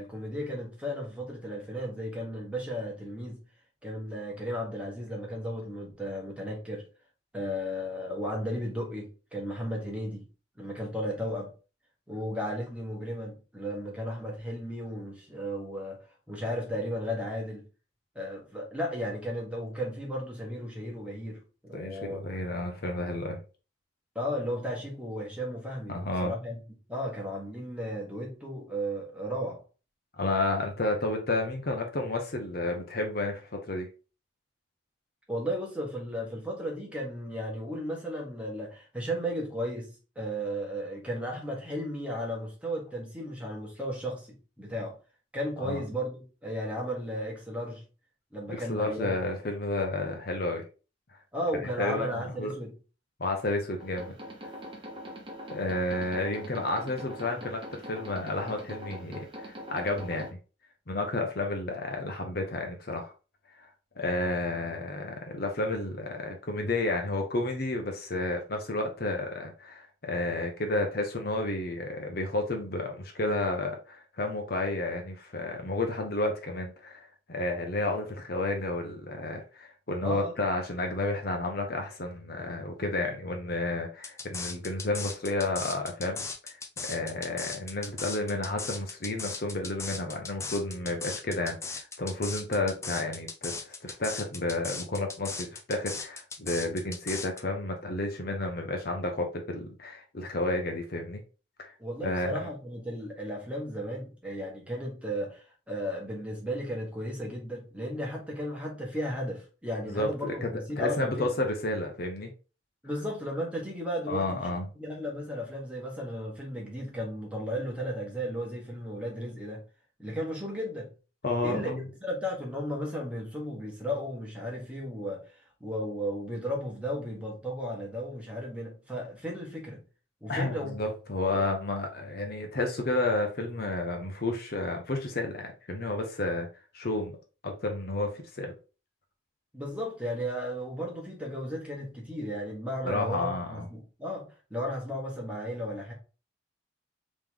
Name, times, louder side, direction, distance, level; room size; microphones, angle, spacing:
voice 1, 0.0-3.4 3.8-6.8 7.3-10.2 10.6-11.5 12.1-16.0 16.3-17.7 18.1-22.3 24.1-29.6 35.3-45.0 45.3-47.8 48.3-49.2 51.3-52.7 80.0-80.4 101.8-111.3 112.8-119.6 120.0-120.9 121.4-129.8 130.2-130.8 131.3-131.5 139.5-145.9, equal, 5° right, 1.2 m, -35 dB
voice 2, 21.7-23.4 25.9-26.3 30.2-33.9 45.6-45.8 48.5-50.6 51.8-52.5 53.2-54.1 55.5-60.3 60.9-63.1 63.6-63.7 64.0-101.2 101.6-101.7 102.0-102.5 109.9-110.5 110.8-112.3 114.1-114.6 121.2-121.9 130.3-136.5 136.7-137.2 137.4-138.5 142.8-143.7, left 2 dB, 50° left, 0.8 m, -31 dB
sound 1, 53.8-60.3, equal, 25° right, 1.1 m, -43 dB
sound 2, 84.0-97.4, left 4 dB, 15° left, 0.4 m, -37 dB
3.7 x 3.1 x 3.6 m
head